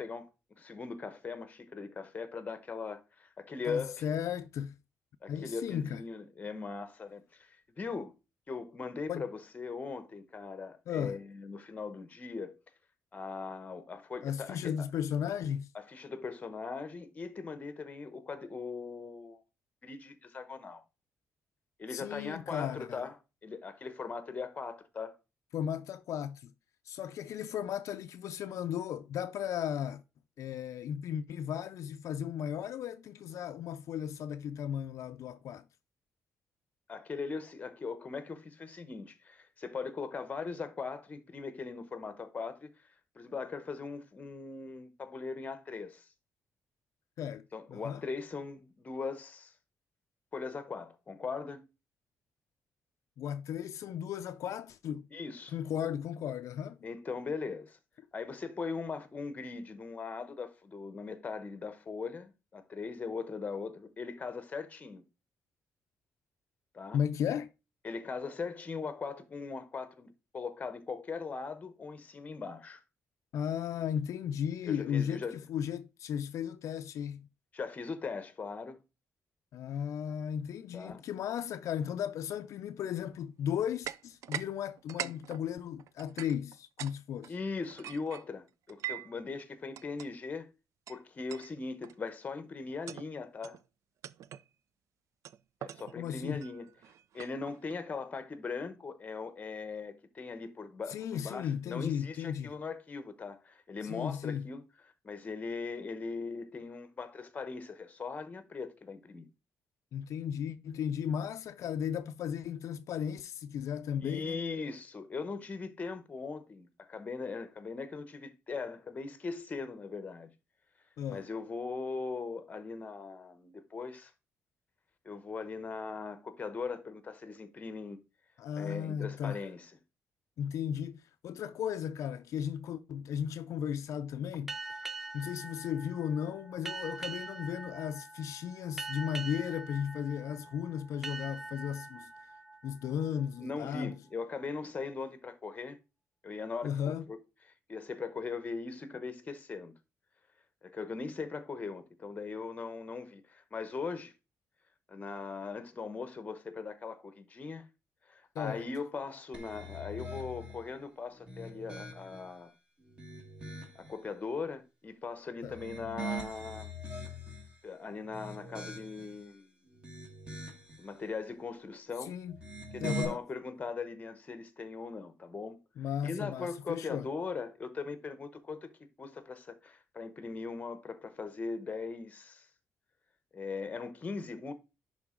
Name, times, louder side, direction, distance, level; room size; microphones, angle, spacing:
voice 1, 0.0-4.0 5.2-8.1 8.5-12.6 13.1-14.9 15.7-19.4 19.8-20.8 21.8-23.2 23.4-25.2 36.9-46.1 47.5-49.5 50.3-51.6 55.1-55.5 56.8-57.8 58.1-65.0 66.7-67.0 67.8-72.8 74.6-75.4 77.5-78.8 80.7-81.0 87.3-90.5 90.9-93.6 95.6-104.6 105.0-109.3 114.0-120.3 121.1-124.1 125.0-128.0 128.6-129.7 143.4-145.8 146.2-146.8 147.1-147.2 147.7-149.7 150.6-154.1 154.9-157.7 158.1-162.5 163.7-166.8 167.6-169.5 170.8-172.1 172.7-175.6 176.0-178.7 179.0-182.5 183.3-184.5, left 4 dB, 30° left, 0.9 m, -40 dB
voice 2, 3.7-4.7 5.3-6.0 9.1-9.2 10.9-11.2 14.2-15.7 21.9-23.0 25.5-26.5 26.9-30.0 30.4-35.6 47.2-47.4 47.7-48.0 53.2-55.1 55.5-56.8 66.9-67.5 73.3-77.3 79.5-87.3 96.0-96.4 100.9-102.6 103.8-104.5 109.9-114.4 121.0-121.3 128.4-129.4 130.4-134.8 135.1-142.1 142.6-143.9 146.6-147.1 158.4-158.6 165.4-165.6 172.0-172.4 172.8-173.2 175.8-177.1, left 9 dB, 75° left, 0.4 m, -35 dB
sound 1, 83.9-84.5 84.8-87.0 87.2-89.2 89.8-90.1 90.9-91.0 91.3-91.5 91.8-92.1 92.7-93.1 93.4-93.6 94.0-94.5 95.3-97.7, right 11 dB, 75° right, 0.3 m, -43 dB
sound 2, 134.5-143.8, right 3 dB, 5° right, 0.4 m, -44 dB
sound 3, 159.3-160.6 161.2-162.3 162.8-163.9 165.4-167.5 168.0-169.2 169.7-170.8 172.3-173.0, right 2 dB, 20° right, 1.8 m, -42 dB
10.5 x 3.8 x 3.7 m
cardioid pair, 150°, 5 cm